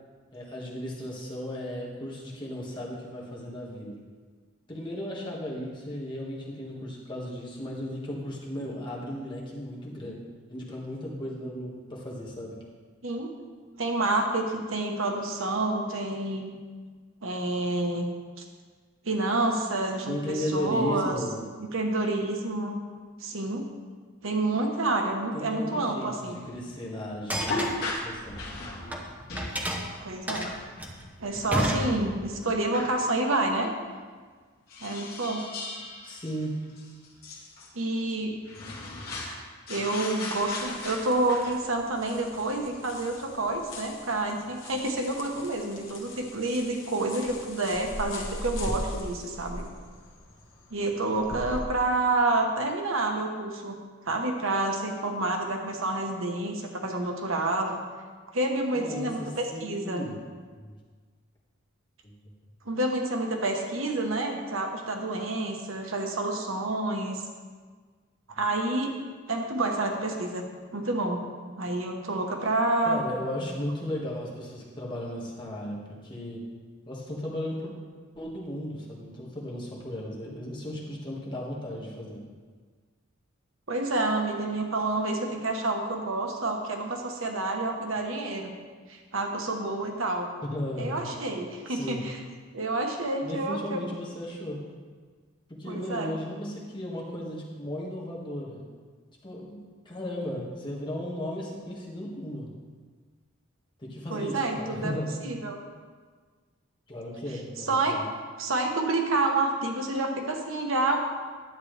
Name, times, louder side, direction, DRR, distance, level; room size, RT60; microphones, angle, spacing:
voice 1, 0.3-4.0 4.7-10.2 10.5-12.6 20.1-21.4 25.3-27.6 28.0-28.4 36.1-36.6 58.7-60.2 60.5-60.7 62.0-62.3 72.9-76.4 76.9-77.7 78.2-82.2 90.4-91.1 91.7-92.0 93.2-94.6 95.5-98.6 99.2-102.5 103.8-105.2 106.9-108.0, left 1 dB, 25° left, -4 dB, 1.7 m, -35 dB
voice 2, 13.8-16.6 17.2-18.1 18.4-18.5 19.0-21.1 21.6-22.8 23.2-23.6 24.2-26.4 30.0-30.5 31.2-33.7 34.8-35.5 37.7-38.4 39.2-39.4 39.7-49.7 50.7-53.8 54.0-57.8 58.3-60.1 62.7-67.2 68.3-68.9 69.3-70.5 70.7-71.2 71.6-73.0 83.7-88.5 88.9-90.3 90.8-92.2 92.5-93.8 95.6-96.1 104.1-104.9 105.2-105.6 107.6-107.9 108.4-111.0, right 2 dB, 80° right, 2 dB, 1.2 m, -28 dB
sound 1, 26.4-26.5 27.5-29.6 30.4-30.6 32.7-33.0 34.7-37.7 38.1-38.2 38.4-39.4 39.7-41.5, left 2 dB, 50° left, 1.8 m, -36 dB
sound 2, 27.1-29.0 29.4-32.4, equal, 10° right, 0.8 m, -31 dB
sound 3, 40.4-51.7, left 1 dB, 65° left, 1.3 m, -41 dB
10.5 x 8.5 x 3.4 m, 1.5 s
head